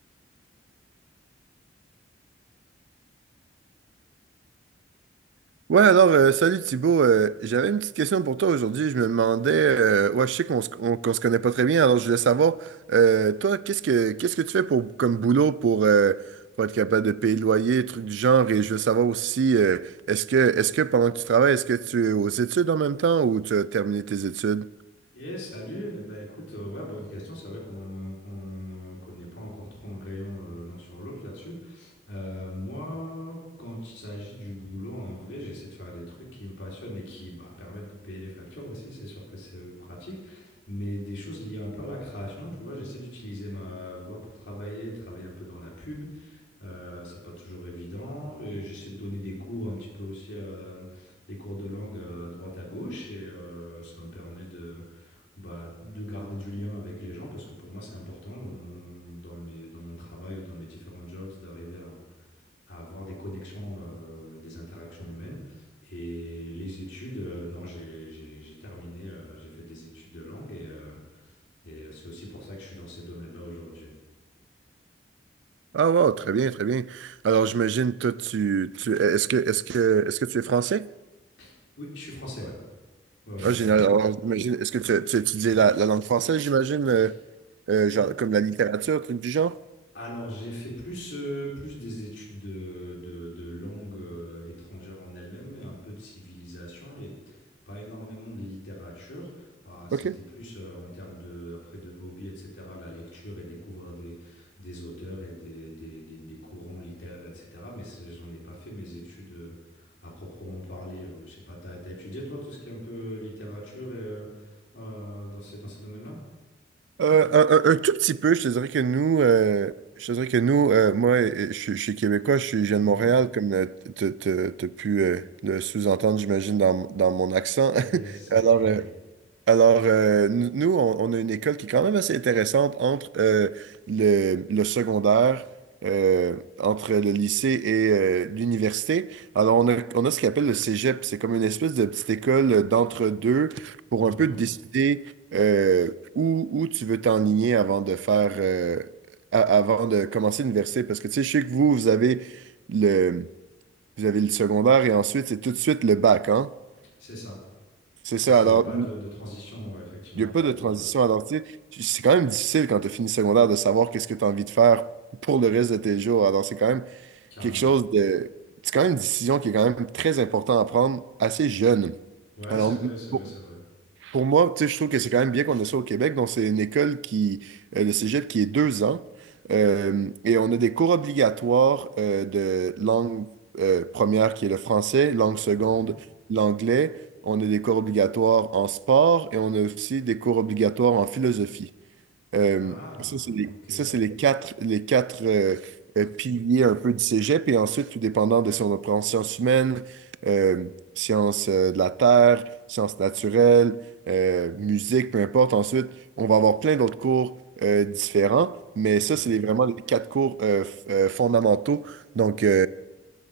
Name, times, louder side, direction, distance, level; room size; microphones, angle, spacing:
voice 1, 5.7-16.2 16.6-24.7 75.7-80.9 83.4-87.2 87.7-89.6 99.9-100.1 117.0-119.7 120.0-128.0 128.3-128.8 129.5-135.5 135.8-145.1 145.3-148.9 149.3-152.3 152.7-153.3 154.0-156.5 158.1-158.9 160.2-164.9 165.2-166.9 167.4-168.3 168.7-172.0 172.5-172.9 174.0-179.1 179.5-186.0 186.3-191.7 192.3-192.8 193.1-195.7 196.0-199.8 200.2-212.7, right 7 dB, 85° right, 0.3 m, -22 dB
voice 2, 25.1-62.3 62.7-71.3 71.6-73.9 81.4-82.6 83.3-83.9 87.9-88.0 89.9-116.2 122.8-123.1 127.8-128.8 144.0-144.4 157.0-157.4 158.2-160.8 167.3-167.7 172.4-173.6 185.5-185.9 192.6-194.0 208.9-209.3, equal, 90° left, 3.4 m, -40 dB
10.5 x 7.3 x 7.0 m
head